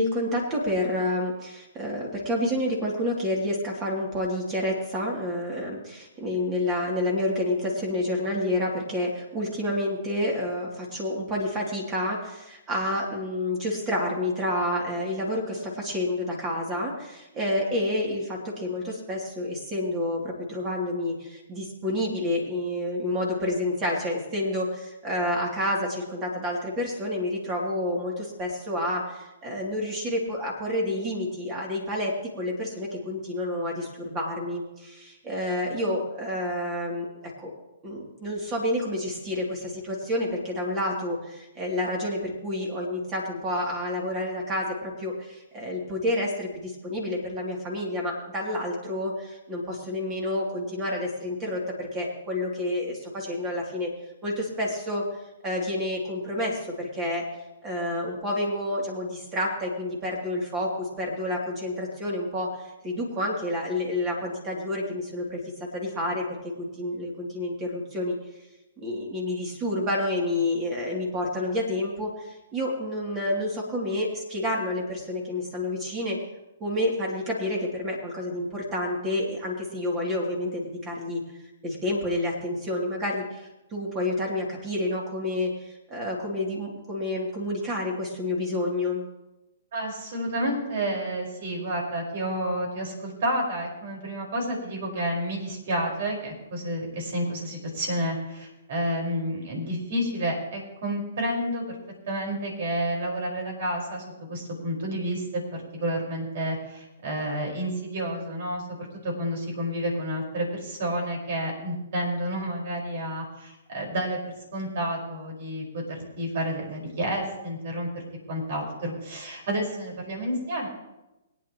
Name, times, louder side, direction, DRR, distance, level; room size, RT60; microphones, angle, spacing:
voice 1, 0.0-37.5 37.8-53.9 54.2-55.1 55.4-57.3 57.6-65.4 65.7-68.2 68.8-76.2 76.6-81.2 81.6-89.1, left 1 dB, 25° right, -1 dB, 2.8 m, -29 dB
voice 2, 89.7-101.7 102.1-120.7, right 1 dB, 55° right, 0 dB, 5.0 m, -30 dB
22.5 x 9.4 x 3.1 m, 0.96 s
hypercardioid pair, 130°, 0 cm